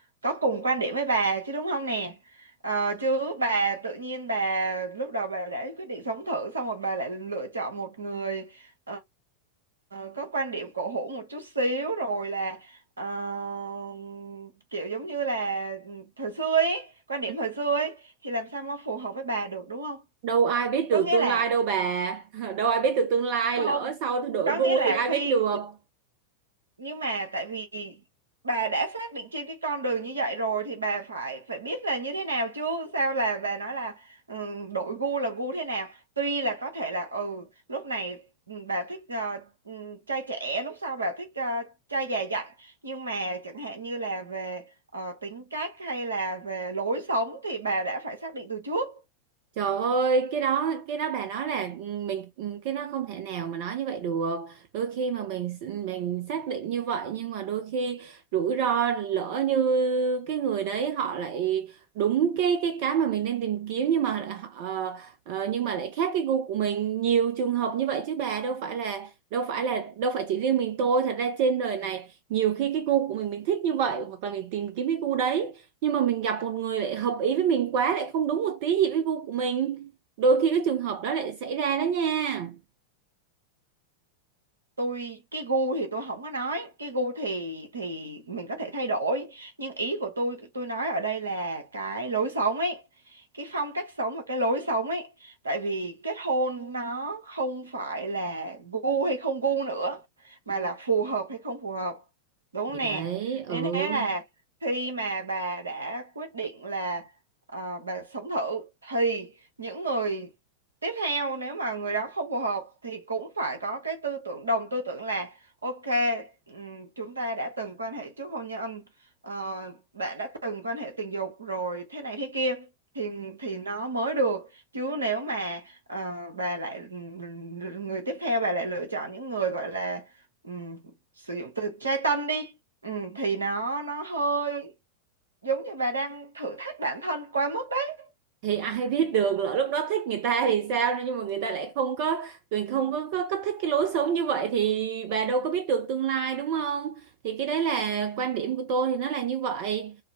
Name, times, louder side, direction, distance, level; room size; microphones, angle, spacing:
voice 1, 0.2-9.0 9.9-20.0 20.9-21.4 23.6-23.8 24.4-25.4 26.8-28.0 28.4-49.0 84.8-92.8 93.1-102.0 102.5-103.1 103.5-104.2 104.6-107.1 107.5-109.3 109.6-110.3 110.8-115.4 115.6-118.9 119.2-122.7 122.9-130.1 130.4-130.8 131.3-132.5 132.8-134.7 135.4-138.1, right 3 dB, 75° right, 1.0 m, -30 dB
voice 2, 20.2-25.7 49.6-79.9 80.2-82.6 100.5-100.7 102.7-104.1 138.4-150.0, right 7 dB, 50° right, 0.5 m, -27 dB
4.6 x 2.1 x 2.9 m
figure-of-eight pair, 90°, 0 cm